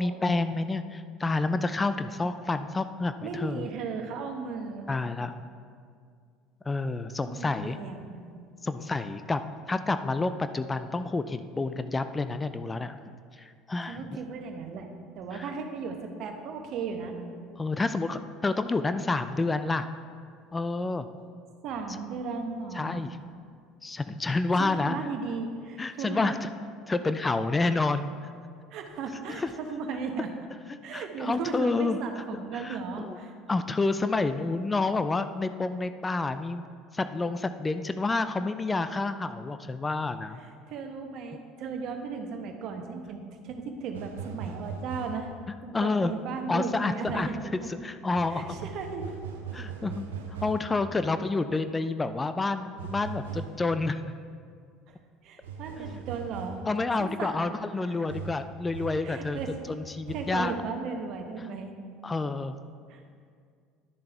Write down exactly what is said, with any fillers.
มีแปรงไหมเนี่ย ตายแล้วมันจะเข้าถึงซอกฟันซอกเหงือกไหมไม่เธอ มีเธอเขาเอามือตายแล้วเออสงสัยแอบสงสัยกลับถ้ากลับมาโลกปัจจุบันต้องขูดหินปูนกันยับเลยนะเนี่ยดูแล้วเนี่ยอ้ายฉันก็คิดว่าอย่างนั้นแหละ แต่ว่าถ้าให้ไปอยู่สักแป๊บก็โอเคอยู่นะ เออถ้าสมมติเธอต้องอยู่นั่นสามเดือนล่ะ เออ สามเดือนเหรอ ใช่ ฉันฉันว่านะ บ้านดีๆ ฉันว่าเธอเป็นเห่าแน่นอน ทำไมอะอยู่เอาเธอ ไม่สระผมกันเหรอ เอาเธอสมัยนู้นเน้องแบบว่าในปงในป่ามีสัตว์ลงสัตว์เลี้ยงฉันว่าเขาไม่มียาฆ่าเห่าหรอกฉันว่านะเธอรู้ไหมเธอย้อนไปถึงสมัยก่อนฉันเห็นฉันคิดถึงแบบสมัยอเจ้านะเออบ้านอ๋อสะอาดสะอาดสอ๋อใช่เอาเธอเกิดเราไปอยู่ในในแบบว่าบ้านบ้านแบบจนๆบ้านจนๆเหรอเอาไม่เอาดีกว่าเอาบ้านรวยๆดีกว่ารวยๆดีกว่าเธอจนชีวิตยากบ้านรวยๆดีไหมเออ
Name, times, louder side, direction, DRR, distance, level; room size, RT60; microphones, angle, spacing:
voice 1, 0.0-3.7 4.9-5.5 6.6-7.8 8.6-9.4 9.7-13.0 13.4-14.0 15.3-15.5 17.6-19.9 20.5-21.1 22.7-23.2 23.8-25.0 25.8-26.5 26.9-28.1 29.3-29.5 30.9-32.0 32.3-33.2 33.5-36.6 36.9-40.4 45.7-46.1 46.5-47.3 47.7-48.6 49.5-50.0 50.4-54.1 55.8-55.9 56.7-59.4 59.7-60.5 62.0-62.6, left 3 dB, 20° left, 10 dB, 0.4 m, -29 dB
voice 2, 3.2-4.9 7.2-8.1 13.3-13.4 13.9-14.9 15.1-17.2 21.6-23.1 24.6-26.4 28.7-30.3 30.8-33.3 40.4-45.3 45.6-47.7 48.3-49.1 54.9-55.0 55.2-56.6 57.0-58.1 59.0-59.5 60.1-61.7 62.9-63.0, right 5 dB, 55° right, 4 dB, 1.0 m, -36 dB
sound 1, 43.9-45.3 48.1-50.8 52.8-53.7 55.4-56.7 58.1-59.8 60.1-60.5, right 6 dB, 80° right, 0.6 m, -40 dB
11.0 x 6.8 x 3.4 m, 2.2 s
hypercardioid pair, 65°, 0 cm